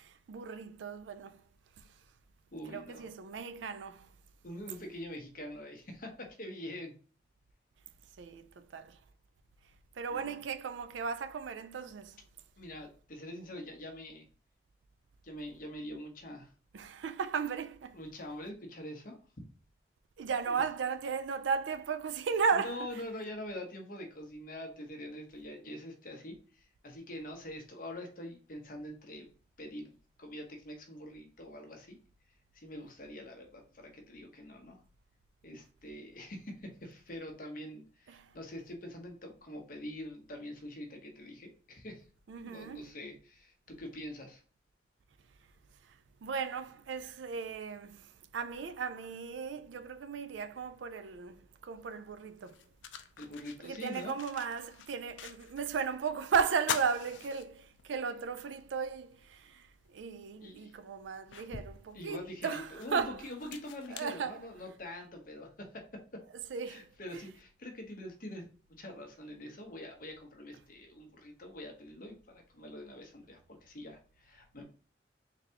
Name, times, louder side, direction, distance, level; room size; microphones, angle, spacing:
voice 1, 0.0-1.4 2.7-4.1 8.2-9.0 9.9-12.2 16.7-18.0 20.2-22.9 38.1-38.3 42.3-42.9 46.2-52.6 53.6-59.7 59.9-63.2 63.9-64.4 66.5-66.9, right 6 dB, 80° right, 0.4 m, -35 dB
voice 2, 2.5-3.1 4.4-6.9 10.1-10.4 12.6-14.2 15.2-16.5 17.9-19.1 20.5-20.6 22.6-29.3 29.6-32.0 32.5-34.8 35.4-42.0 42.4-44.4 53.2-54.2 60.4-60.8 61.9-65.8 66.1-66.2 66.7-74.6, left 1 dB, 50° left, 1.0 m, -45 dB
sound 1, 51.8-51.9 52.4-55.8 56.1-56.2 56.6-58.1 58.5-58.6 60.0-60.1 60.7-64.9, left 7 dB, 85° left, 0.5 m, -43 dB
3.9 x 3.4 x 2.9 m
head